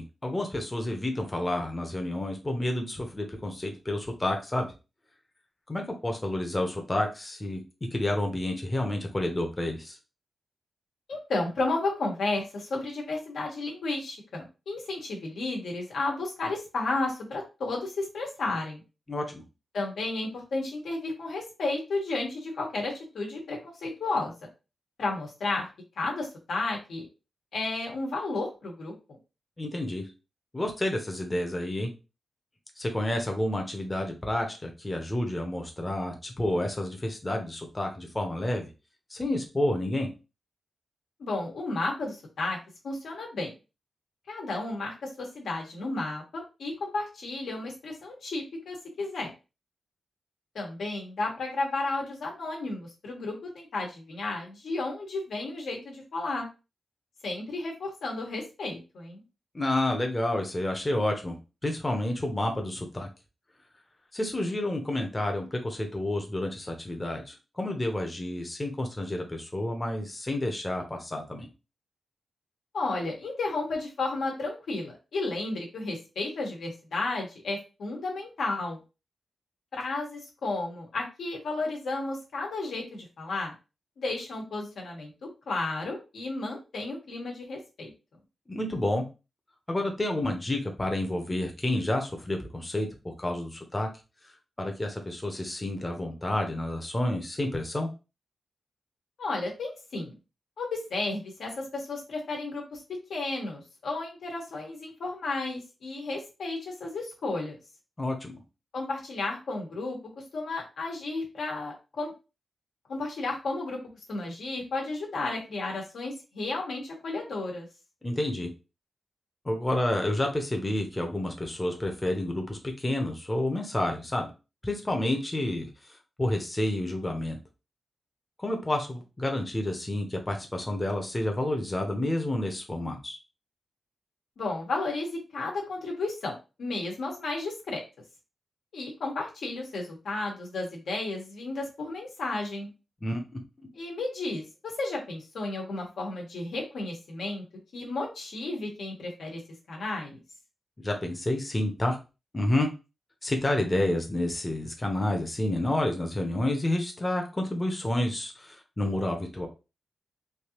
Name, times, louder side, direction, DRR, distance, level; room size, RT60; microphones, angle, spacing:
voice 1, 0.0-4.7 5.7-7.6 7.9-10.0 19.1-19.4 29.6-30.0 30.5-31.9 32.8-38.7 39.1-40.1 59.5-61.4 61.6-63.1 64.1-71.5 88.5-89.0 89.7-93.9 94.6-97.9 108.0-108.3 118.0-118.5 119.4-124.3 124.6-125.7 126.2-127.4 128.4-133.2 143.0-143.2 150.8-152.0 152.3-152.7 153.2-159.5, left 1 dB, 20° left, 3 dB, 0.7 m, -29 dB
voice 2, 11.1-18.8 19.7-24.3 25.0-25.7 26.0-27.1 27.5-28.9 41.2-42.6 42.8-43.5 44.3-49.3 50.5-56.5 57.2-59.2 72.7-78.8 79.7-83.5 84.0-87.9 99.2-100.1 100.6-102.8 103.1-107.6 108.7-110.0 110.3-112.1 112.9-113.8 114.1-117.7 134.4-137.8 138.7-142.7 143.7-147.4 147.7-149.4 149.7-150.2, left 2 dB, 85° left, 0 dB, 1.2 m, -33 dB
3.3 x 2.8 x 2.9 m, 0.30 s
wide cardioid pair, 130°, 0 cm